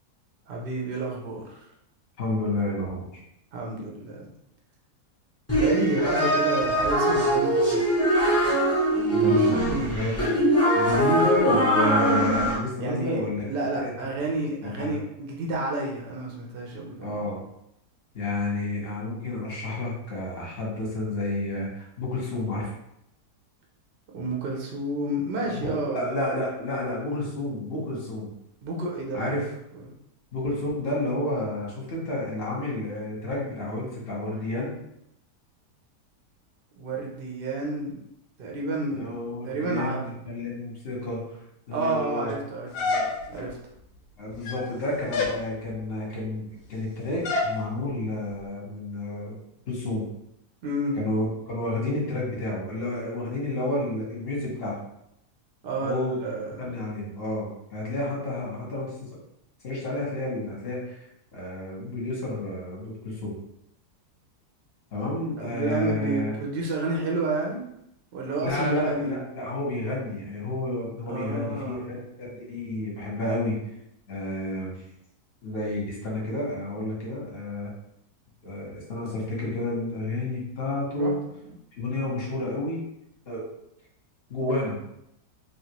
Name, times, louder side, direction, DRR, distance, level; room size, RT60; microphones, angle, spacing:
voice 1, 0.5-1.7 3.5-4.3 5.6-7.9 9.2-10.0 12.8-13.2 13.5-17.2 24.1-26.0 28.6-29.4 29.7-29.9 36.8-38.0 38.4-39.1 39.4-40.0 41.7-42.7 43.3-43.6 50.6-51.0 55.6-56.7 65.4-67.6 68.1-69.1 71.1-71.9 81.0-81.2 81.4-81.6, right 2 dB, 65° right, -1 dB, 0.5 m, -30 dB
voice 2, 2.2-3.1 9.1-10.4 10.7-13.5 13.8-13.9 14.6-14.9 17.0-17.4 18.1-22.7 25.4-28.3 29.1-29.5 30.3-34.7 38.9-41.4 41.7-42.3 42.8-43.1 44.2-49.3 49.7-50.0 51.0-54.7 55.8-56.2 56.6-58.9 59.6-61.0 61.3-63.4 64.9-66.3 68.4-73.6 74.1-74.7 75.4-77.7 78.4-81.1 81.8-82.8 83.3-83.5 84.3-84.8, left 1 dB, 40° left, -4 dB, 1.0 m, -30 dB
sound 1, 5.5-12.5, right 1 dB, 15° left, 0.5 m, -22 dB
sound 2, 42.7-43.5 44.3-44.7 45.1-45.4 47.2-47.6, left 3 dB, 70° left, 0.9 m, -27 dB
3.2 x 2.4 x 2.9 m, 0.79 s
omnidirectional pair, 1.8 m